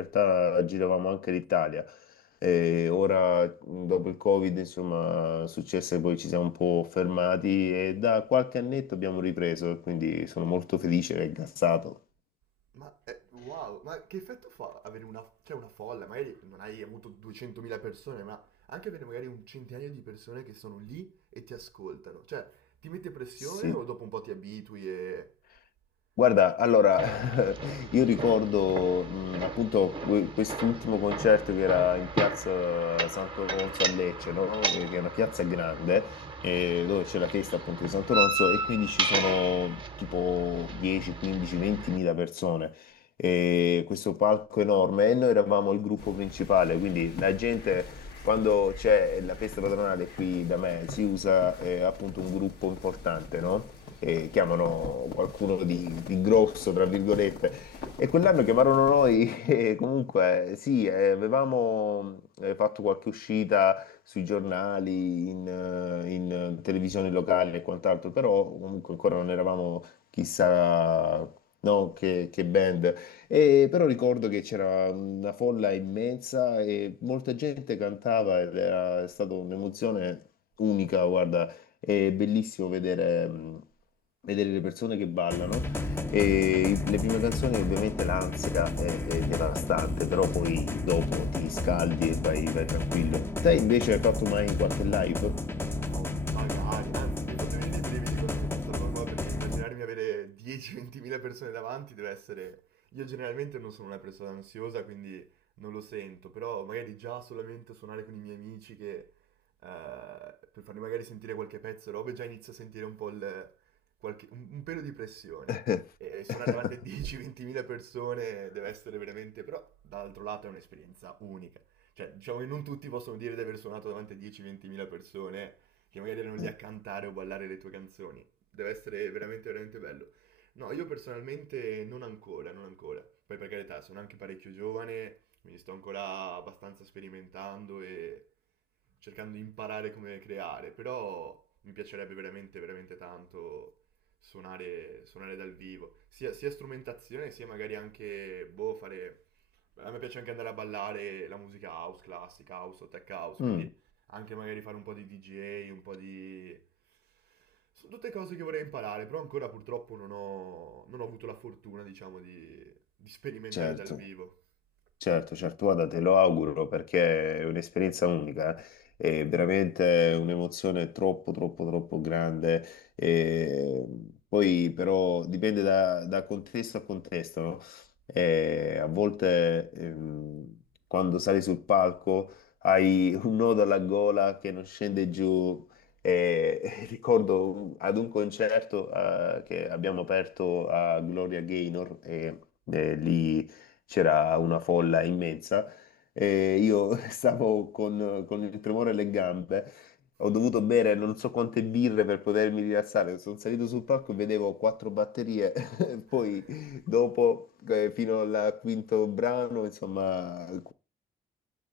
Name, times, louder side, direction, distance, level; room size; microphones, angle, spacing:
voice 1, 0.0-2.0 2.4-12.0 23.6-23.8 26.2-42.9 43.2-53.7 54.0-71.3 71.6-80.2 80.6-83.6 84.2-85.8 86.1-95.4 115.5-115.8 116.3-116.6 126.4-126.5 153.4-153.7 163.5-164.0 165.0-168.7 169.0-177.8 178.1-180.5 180.9-182.3 182.6-185.6 186.0-192.4 192.7-193.6 193.9-195.8 196.2-199.8 200.2-210.7, left 8 dB, 70° left, 0.4 m, -27 dB
voice 2, 12.7-25.3 91.5-91.7 95.6-102.6 102.9-105.3 105.6-109.1 109.6-113.5 114.0-115.6 116.0-121.6 122.0-125.6 125.9-128.3 128.5-135.2 135.4-138.2 139.0-143.7 144.2-149.2 149.8-153.7 154.1-156.6 157.3-157.4 157.8-162.7 163.0-164.3 206.1-206.7, right 10 dB, 85° right, 0.5 m, -40 dB
sound 1, 27.0-42.0, right 3 dB, 30° right, 0.7 m, -34 dB
sound 2, 46.0-59.2, left 3 dB, 85° left, 1.0 m, -43 dB
sound 3, 85.3-99.6, left 2 dB, 15° left, 0.5 m, -32 dB
6.4 x 3.1 x 5.0 m
cardioid pair, 65°, 16 cm